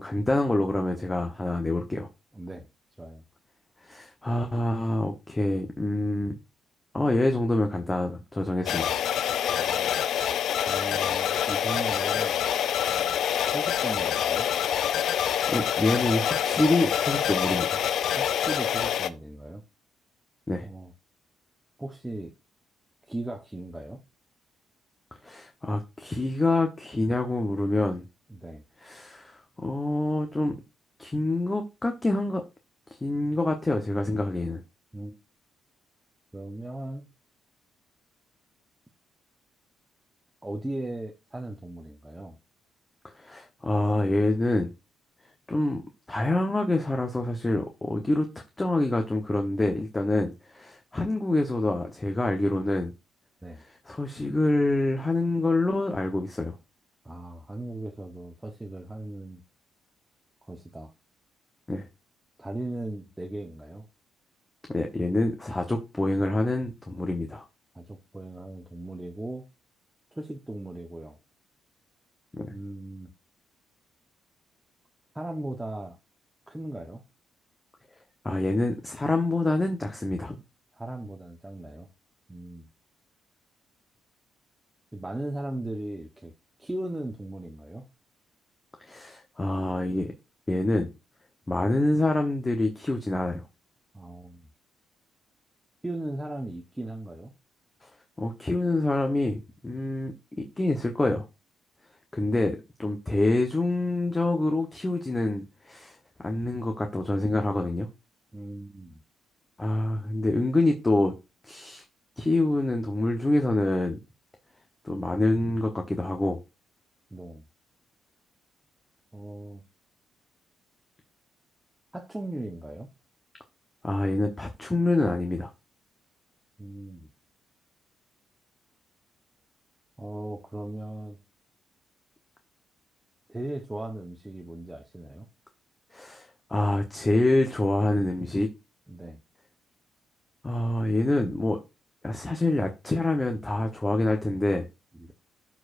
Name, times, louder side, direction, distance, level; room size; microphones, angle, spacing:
voice 1, 0.0-2.1 3.8-6.4 6.9-9.0 15.1-17.8 20.5-20.7 25.2-28.0 28.8-30.6 31.0-32.4 33.0-34.6 43.0-44.7 45.5-45.8 46.1-48.3 48.6-52.9 53.9-56.5 61.7-61.9 64.7-67.4 72.3-72.6 78.2-80.4 88.9-90.1 90.5-90.9 91.5-93.4 97.8-97.9 98.2-101.2 102.1-107.9 109.6-111.1 111.4-111.8 112.2-114.0 114.8-116.4 123.8-125.5 135.9-138.5 140.4-141.6 142.0-144.7, left 2 dB, 20° left, 1.0 m, -26 dB
voice 2, 2.3-2.7 3.0-3.2 9.6-10.0 10.7-12.4 12.9-13.2 13.5-14.5 18.1-19.6 20.6-20.9 21.8-22.3 23.1-24.0 28.3-28.6 34.9-35.1 36.3-37.1 40.4-42.4 53.4-53.6 57.0-59.4 60.4-60.9 62.4-63.9 67.7-69.5 70.1-71.2 72.5-73.1 75.1-76.0 76.5-77.0 80.7-81.9 82.3-82.7 84.9-86.3 86.6-87.9 93.9-94.5 95.8-97.3 108.3-109.0 117.1-117.4 119.1-119.6 121.9-122.9 126.6-127.1 130.0-131.2 133.3-135.3 138.9-139.2 144.9-145.1, right 1 dB, 10° right, 1.0 m, -37 dB
sound 1, 8.6-19.1, left 9 dB, 70° left, 0.5 m, -26 dB
12.5 x 4.7 x 2.6 m
cardioid pair, 90°, 0 cm